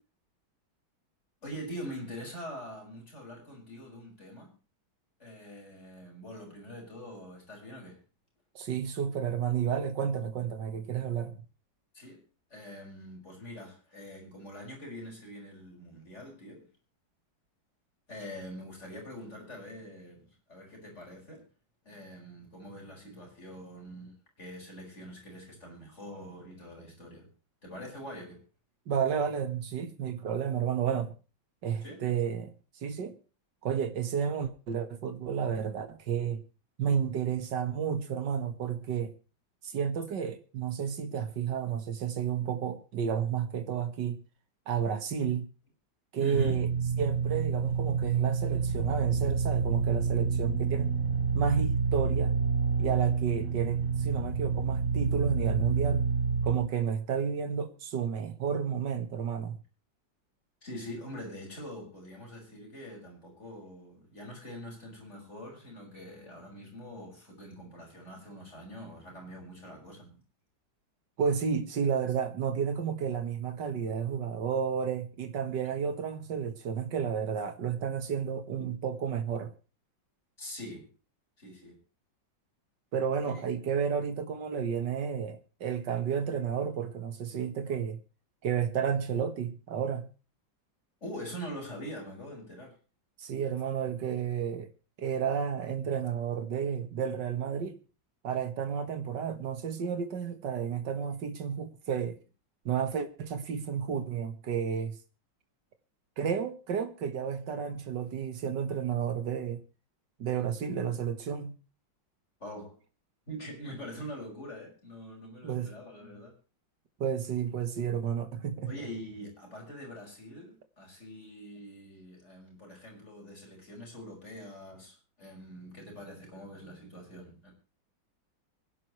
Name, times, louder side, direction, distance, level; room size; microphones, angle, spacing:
voice 1, 1.4-4.5 5.2-8.0 11.9-12.2 12.5-16.7 18.1-21.4 21.8-27.3 27.6-28.4 31.8-32.0 46.2-46.6 60.6-70.2 78.6-78.7 80.4-80.9 81.4-81.8 83.2-83.4 91.0-92.8 112.4-112.8 113.3-116.3 118.7-127.5, equal, 35° left, 6.4 m, -44 dB
voice 2, 8.6-11.5 28.9-31.1 31.6-32.5 32.8-33.2 33.6-36.4 36.8-39.1 39.6-44.2 44.7-45.5 46.1-46.7 47.0-50.9 51.3-52.3 52.8-56.1 56.4-59.6 71.2-79.5 82.9-88.0 88.4-90.1 93.2-94.7 95.0-97.8 98.2-102.2 102.7-104.9 106.2-109.6 110.2-111.5 115.4-115.7 117.0-118.7, right 7 dB, 65° right, 2.2 m, -31 dB
sound 1, 46.3-56.6, right 5 dB, 50° right, 1.8 m, -28 dB
25.0 x 11.0 x 3.2 m
omnidirectional pair, 2.1 m